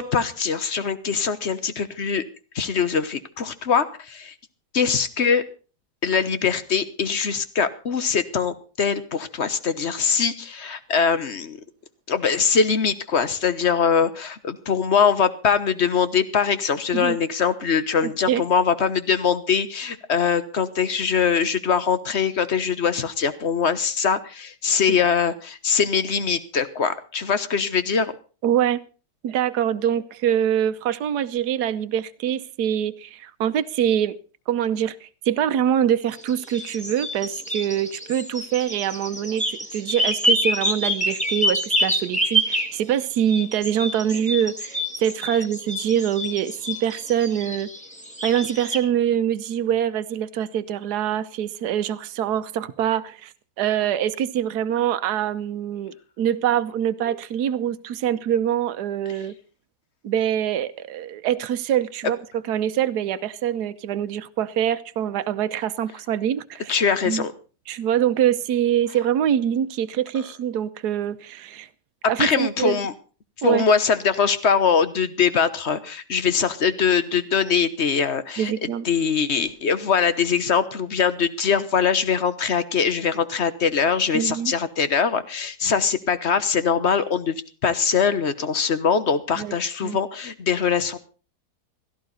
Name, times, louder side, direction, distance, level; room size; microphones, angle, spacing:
voice 1, 0.0-2.2 2.5-4.3 4.7-5.4 6.0-11.6 12.1-28.1 66.7-67.3 72.2-72.9 73.4-91.0, left 6 dB, 45° left, 1.2 m, -22 dB
voice 2, 18.0-18.4 28.4-28.8 29.2-34.2 34.5-47.7 48.2-59.3 60.0-62.2 62.5-66.7 67.0-67.2 67.7-71.7 72.1-72.8 73.4-73.6 78.4-78.9 84.1-84.5 89.4-89.5 89.8-90.0, right 10 dB, 70° right, 1.4 m, -24 dB
sound 1, 36.1-42.9 43.3-48.8, equal, 5° left, 1.9 m, -26 dB
16.5 x 14.0 x 4.1 m
omnidirectional pair, 1.8 m